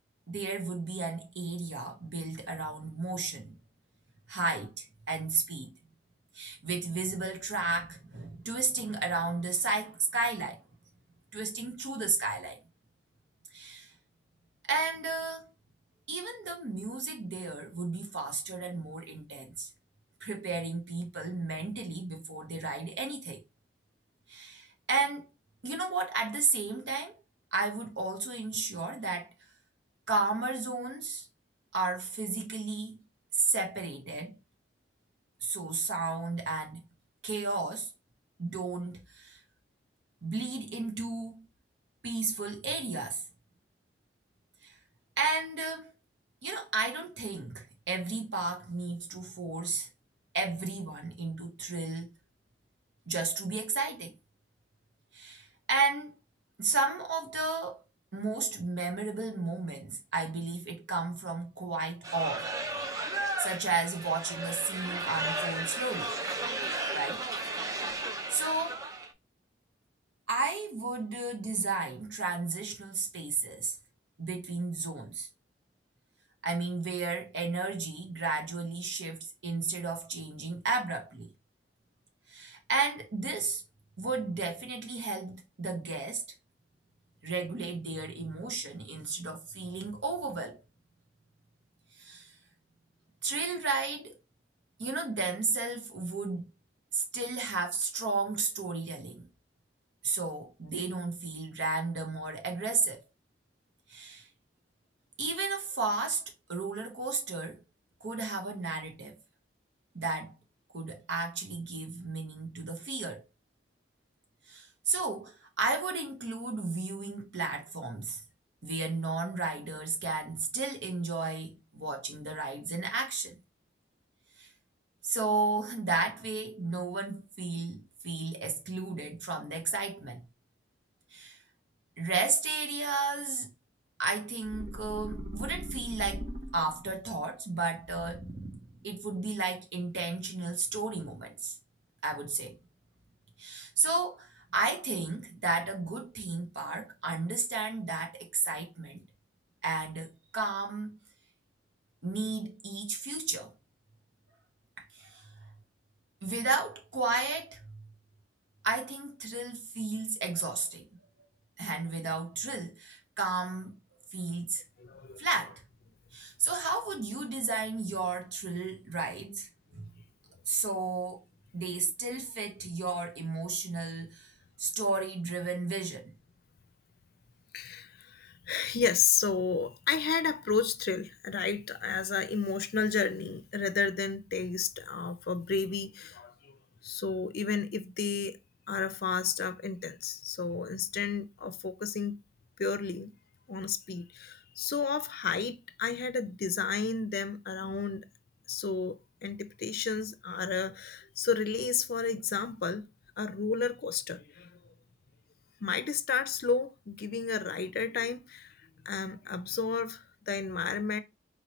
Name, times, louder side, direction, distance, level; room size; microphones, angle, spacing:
voice 1, 0.3-3.5 4.3-5.7 6.3-10.6 11.3-12.6 13.5-13.9 14.7-15.5 16.1-19.7 20.2-23.4 24.3-25.2 25.6-27.2 27.5-29.3 30.1-31.3 31.7-33.0 33.3-34.4 35.4-36.9 37.2-37.9 38.4-39.4 40.2-41.4 42.0-43.2 44.6-44.7 45.2-45.9 46.4-49.9 50.3-52.1 53.1-54.1 55.1-56.1 56.6-57.8 58.1-62.5 63.4-66.1 66.9-67.2 67.7-67.8 68.3-68.8 70.3-73.8 74.2-75.3 76.4-81.3 82.3-83.6 84.0-86.2 87.2-90.6 92.0-92.3 93.2-94.1 94.8-96.5 96.9-99.2 100.0-103.0 103.9-104.3 105.2-106.2 106.5-107.6 108.0-109.2 109.9-110.4 110.7-113.2 114.5-118.2 118.6-123.4 124.4-124.5 125.0-130.2 131.1-131.4 132.0-133.5 134.0-136.3 136.5-138.2 138.8-141.5 142.0-142.6 143.4-149.0 149.6-151.0 152.0-153.5 154.8-155.5 156.2-157.8 158.6-160.9 161.6-163.7 164.1-164.6 165.2-165.6 166.1-169.5 169.8-169.9 170.5-171.2 171.5-174.3 174.6-176.1, right 3 dB, 75° right, 1.0 m, -33 dB
sound 1, 62.0-69.1, right 2 dB, 20° right, 0.5 m, -34 dB
sound 2, 134.4-136.9 137.8-138.8, equal, 40° right, 0.9 m, -40 dB
voice 2, 164.8-165.2 177.5-186.6 186.8-188.4 188.7-192.2 192.6-193.1 193.5-198.0 198.5-202.9 203.2-204.5 205.6-208.5 208.8-211.0, left 6 dB, 55° left, 0.5 m, -32 dB
4.4 x 2.9 x 3.0 m
head